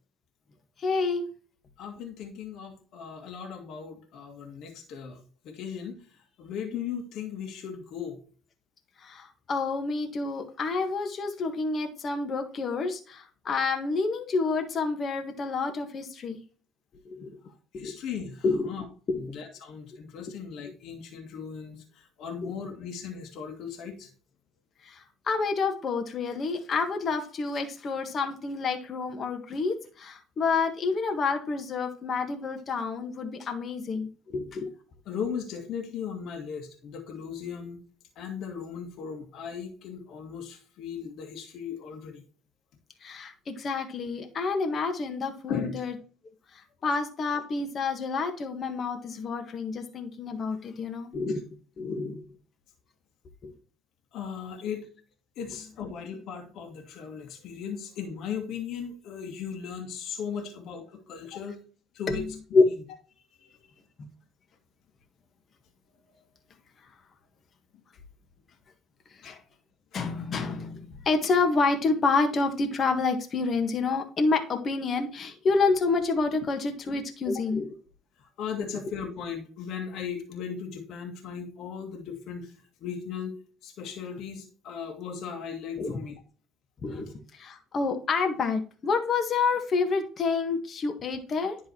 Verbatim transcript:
Hey, I've been thinking of uh, a lot about our next uh, vacation. Where do you think we should go? oh, me too. I was just looking at some brochures. I'm leaning towards somewhere with a lot of history. History. Huh. That sounds interesting, like ancient ruins or more recent historical sites. A bit of both, really. I would love to explore something like Rome or Greece, but even a well preserved medieval town would be amazing. Rome is definitely on my list. The Colosseum and the Roman Forum. I can almost feel the history already. Exactly. And imagine the food there: pasta, pizza, gelato. My mouth is watering just thinking about it, you know. Uh, it it's a vital part of the travel experience. In my opinion, uh, you learn so much about a culture through its cuisine. It's a vital part of the travel experience, you know. In my opinion, you learn so much about a culture through its cuisine. Ah, that's a fair point. When I went to Japan, trying all the different regional specialties uh, was a highlight for me. Oh, I bet. What was your favorite thing you ate there?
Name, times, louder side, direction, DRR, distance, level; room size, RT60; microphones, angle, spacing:
voice 1, 0.8-1.3 9.0-16.4 17.0-17.4 17.7-17.9 18.4-18.7 19.1-19.3 22.4-22.5 24.8-34.7 43.0-45.9 46.5-51.4 51.8-52.2 53.4-53.5 62.1-62.2 62.5-62.6 69.2-69.4 69.9-77.8 85.8-85.9 86.8-87.1 87.3-91.6, left 4 dB, 45° left, 5 dB, 1.7 m, -28 dB
voice 2, 1.8-5.2 5.4-6.0 6.4-8.2 17.7-18.8 19.2-24.1 35.1-37.8 38.2-42.2 45.5-45.8 54.1-54.9 55.4-61.6 61.9-62.2 63.4-63.6 69.2-69.3 78.2-82.5 82.8-83.3 83.6-86.2, left 7 dB, 65° left, 3 dB, 2.0 m, -37 dB
11.0 x 3.9 x 4.5 m, 0.39 s
hypercardioid pair, 65°, 0 cm